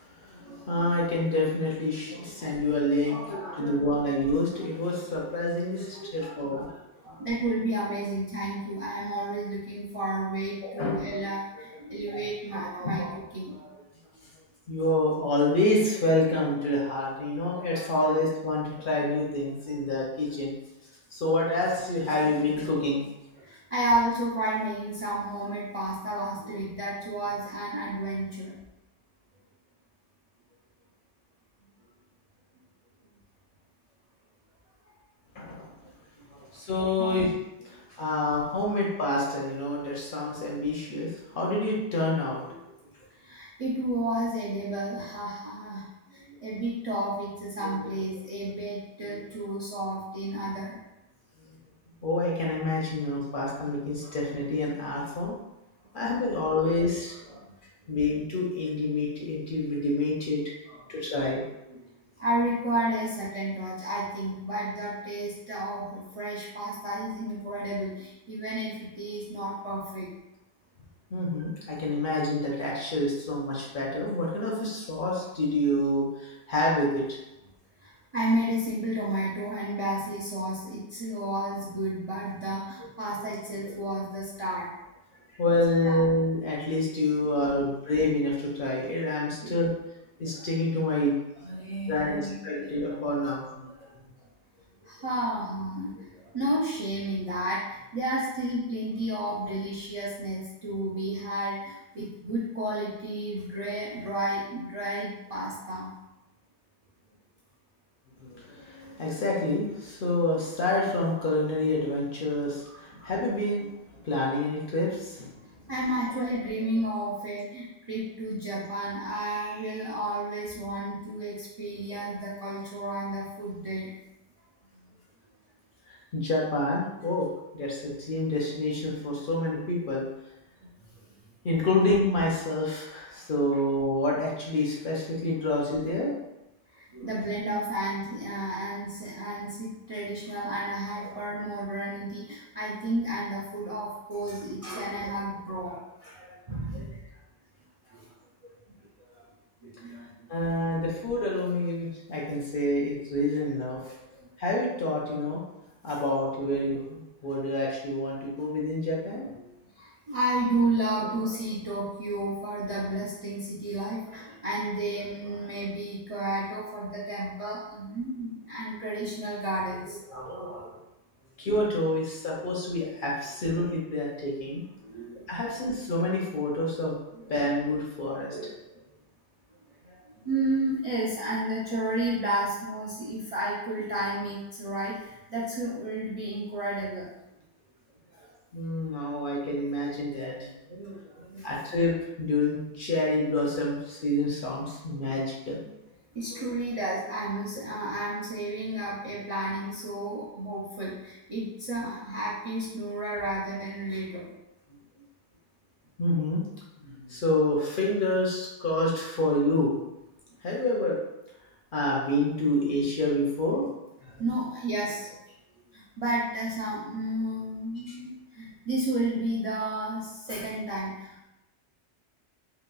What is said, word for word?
Uh, I can definitely sh- send you a link to the one I used. It was surprisingly straightforward. That would be amazing. Thank you. I am always looking for a way to ele- elevate my, my cooking. You're always welcome to the heart. You know, it's always fun to try new things in the kitchen. So, what else you- have you been cooking? I also tried making some homemade pasta last week. That was an adventure. So, uh, homemade pasta, you know, that sounds ambitious. How did it turn out? It was edible, haha. A bit tough in some place, a bit too soft in other. Oh, I can imagine, you know, pasta making is definitely an art form. I have always been too intimidated, intimidated to try. I required a certain touch, I think, but the taste of fresh pasta is incredible, even if it is not perfect. hmm I can imagine the texture is so much better. What kind of a sauce did you have with it? I made a simple tomato and basil sauce. It was good, but the pasta itself was the star. Well, at least you are brave enough to try it. I'm still sticking to my dry spaghetti for now. Ha ha. No shame in that. There are still plenty of deliciousness to be had with good quality dry, dry dried pasta. Exactly. So, aside from culinary adventures, have you been planning any trips? I'm actually dreaming of a trip to Japan. I will always want to experience the culture and the food there. Japan. Oh, that's a dream destination for so many people, including myself. So, what actually specifically draws you there? The blend of anci- uh, anci- ancient traditional and hyper modernity, I think, and the food, of course, it's an a hug draw. Uh, the food alone, is, I can say, is reason enough. Have you thought, you know, about where you would actually want to go within Japan? I do love to see Tokyo for the bustling city life, and then maybe Kyoto for the temple mm, and traditional gardens. Kyoto is supposed to be absolutely breathtaking. I have seen so many photos of bamboo forest. Mm, yes, and the cherry blossoms, if I could time it right, that would be incredible. Mm, now I can imagine that. A trip during cherry blossom season sounds magical. It truly does. I'm uh, I'm saving up a planning so hopeful. It's a happy snoorer rather than later. hmm So, fingers crossed for you. Have you ever uh, been to Asia before? No, yes, but uh, some mm, this will be the second time.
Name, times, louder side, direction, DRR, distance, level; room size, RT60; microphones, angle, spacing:
voice 1, 0.2-6.7 7.1-7.2 10.6-11.0 11.8-12.2 12.8-13.0 14.7-20.5 21.1-23.1 35.4-35.7 36.5-37.3 37.7-42.5 52.0-55.4 55.9-57.2 57.9-60.5 60.9-61.4 71.1-77.2 85.4-89.7 90.2-91.2 91.9-93.7 108.2-113.7 114.0-115.3 116.2-116.3 125.9-127.3 127.5-130.0 131.4-136.1 150.3-153.8 154.4-155.4 155.8-159.3 171.4-174.6 175.3-177.0 177.3-178.4 188.5-190.5 191.4-195.7 206.0-206.4 206.8-209.7 210.4-211.0 211.7-213.6 214.1-214.2 217.9-218.0, left 2 dB, 60° left, -3 dB, 0.6 m, -28 dB
voice 2, 2.1-2.6 3.0-3.9 5.7-13.9 23.4-28.5 35.8-35.9 36.3-36.5 37.0-37.4 40.4-40.5 42.5-42.6 42.8-45.9 46.1-50.9 55.9-56.6 57.3-57.4 60.7-61.3 61.7-61.8 62.2-70.1 77.8-84.7 85.1-85.2 85.8-86.0 89.4-89.6 90.3-90.4 91.4-93.1 93.7-93.9 94.8-105.9 108.8-109.0 112.6-112.8 115.5-123.9 136.7-147.0 147.9-148.1 148.4-148.5 149.1-149.2 149.6-150.3 153.9-154.3 159.4-159.5 159.7-170.8 174.8-175.3 177.1-177.3 178.3-178.8 179.8-187.1 188.1-188.3 190.7-191.7 196.1-204.3 214.1-215.2 215.7-221.2, right 1 dB, 55° right, -6 dB, 0.4 m, -32 dB
2.9 x 2.7 x 2.2 m, 0.94 s
omnidirectional pair, 1.2 m